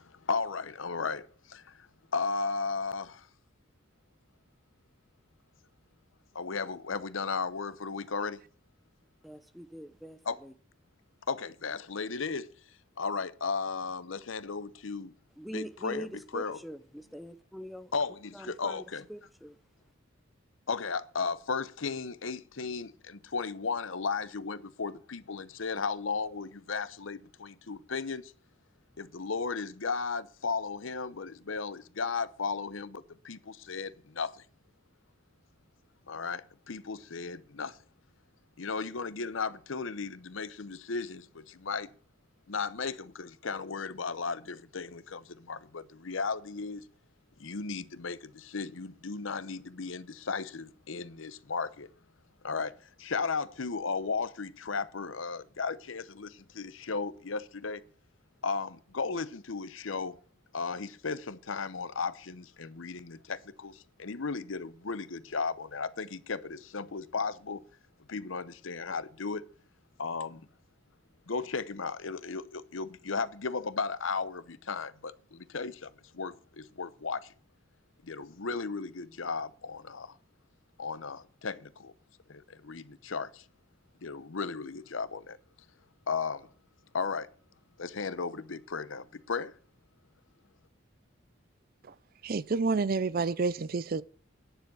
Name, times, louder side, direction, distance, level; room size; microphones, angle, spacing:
voice 1, 0.0-1.9 2.1-3.3 6.3-8.4 10.3-10.4 11.3-12.5 13.0-15.1 15.5-16.1 16.3-16.6 17.9-19.0 20.7-28.3 29.0-34.4 36.1-37.8 38.6-41.9 42.5-46.8 47.4-51.9 52.4-57.8 58.4-60.2 60.5-67.6 68.1-69.4 70.0-70.5 71.3-77.3 78.0-80.2 80.8-81.9 82.3-83.4 84.0-85.4 86.1-86.5 86.9-87.3 87.8-89.5, left 4 dB, 80° left, 0.8 m, -35 dB
voice 2, 9.2-10.5 15.4-17.9 18.3-19.6, equal, ahead, 0.7 m, -44 dB
voice 3, 92.2-94.0, right 4 dB, 50° right, 0.4 m, -29 dB
10.5 x 7.1 x 7.7 m
head